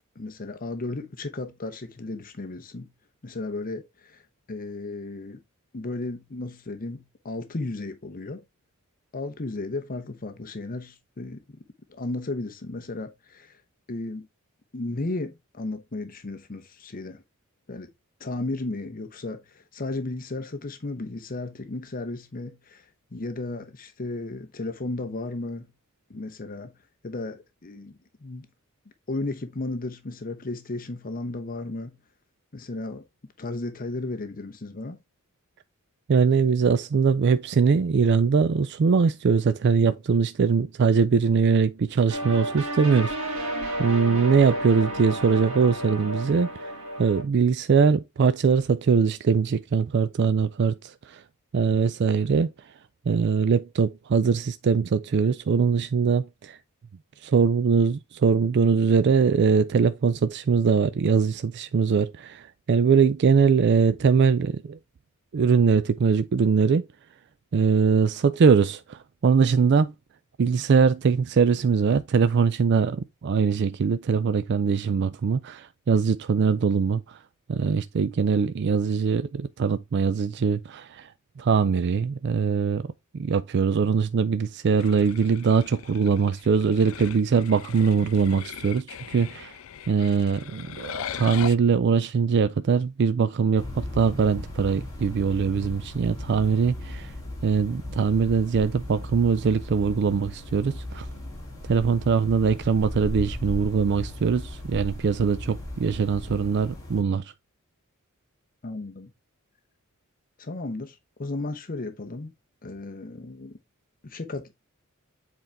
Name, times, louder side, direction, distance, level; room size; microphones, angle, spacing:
voice 1, 0.2-2.9 3.2-4.2 4.5-5.4 5.7-8.4 9.1-11.6 11.9-13.6 13.9-14.3 14.7-17.2 17.7-17.9 18.2-25.7 26.1-26.8 27.0-28.5 29.1-32.0 32.5-33.0 33.4-35.0 108.6-109.1 110.4-112.3 112.6-113.6 114.0-114.5, left 2 dB, 40° left, 0.8 m, -34 dB
voice 2, 36.1-43.5 43.8-46.5 47.0-50.7 51.1-51.2 51.5-52.5 53.1-56.6 57.2-64.8 65.3-66.8 67.5-69.9 70.4-77.2 77.5-81.1 81.4-82.9 83.1-89.5 89.9-97.1 97.4-101.1 101.7-107.2, right 5 dB, 55° right, 0.4 m, -22 dB
sound 1, 42.1-47.2, right 1 dB, 70° right, 2.6 m, -32 dB
sound 2, 84.8-91.6, left 8 dB, 70° left, 0.5 m, -39 dB
sound 3, 93.6-107.0, left 1 dB, 15° left, 3.1 m, -37 dB
7.9 x 4.4 x 3.5 m
head